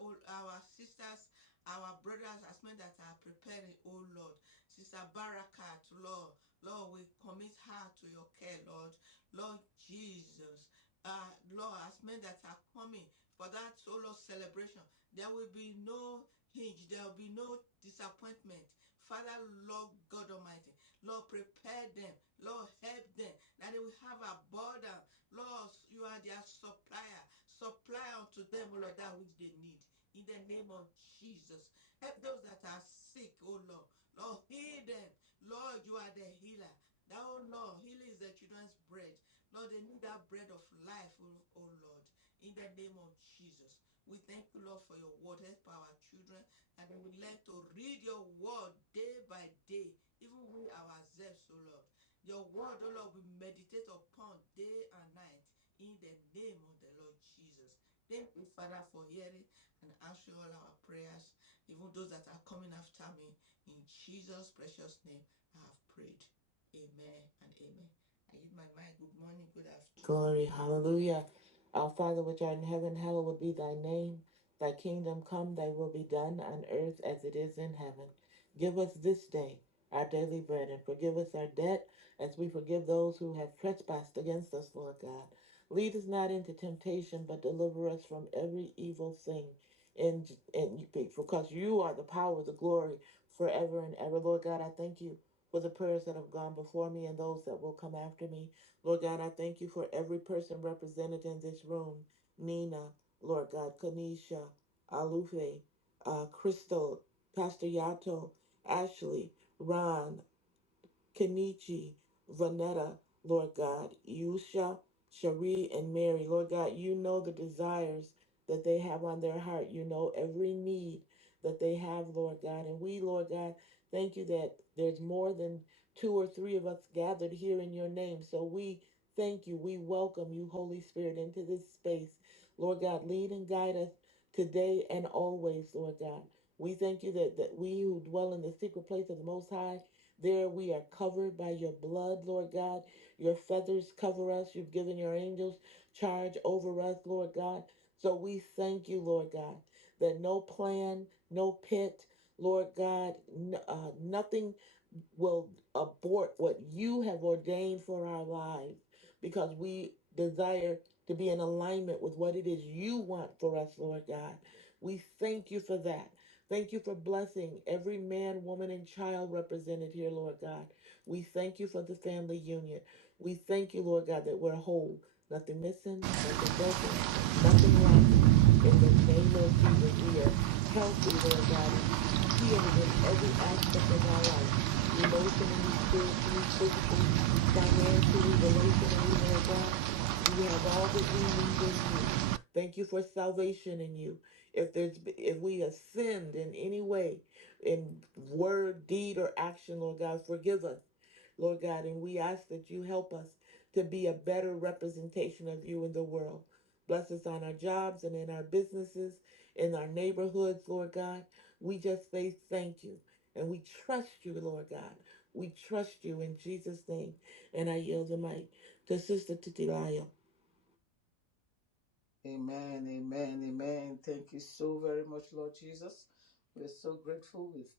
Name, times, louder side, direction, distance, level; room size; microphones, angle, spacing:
voice 1, 0.0-16.3 16.5-29.9 30.1-36.8 37.1-43.8 44.1-49.9 50.2-55.4 55.8-57.7 58.1-66.3 66.7-67.9 68.3-70.2, equal, 70° left, 4.1 m, -51 dB
voice 2, 70.0-74.2 74.6-79.6 79.9-89.5 89.9-95.2 95.5-102.0 102.4-102.9 103.2-104.5 104.9-105.6 106.0-107.0 107.3-108.3 108.6-109.3 109.6-110.2 111.1-111.9 112.3-113.0 113.2-114.8 115.1-118.1 118.5-124.5 124.8-128.8 129.2-133.9 134.3-136.3 136.6-147.6 148.0-151.9 152.4-160.8 161.1-175.0 175.3-206.4 206.9-213.0 213.3-220.1, equal, 5° right, 1.1 m, -37 dB
Rain, 176.0-192.4, right 15 dB, 75° right, 1.2 m, -27 dB
voice 3, 222.2-227.7, left 5 dB, 45° left, 2.8 m, -41 dB
13.0 x 4.6 x 2.2 m
omnidirectional pair, 2.0 m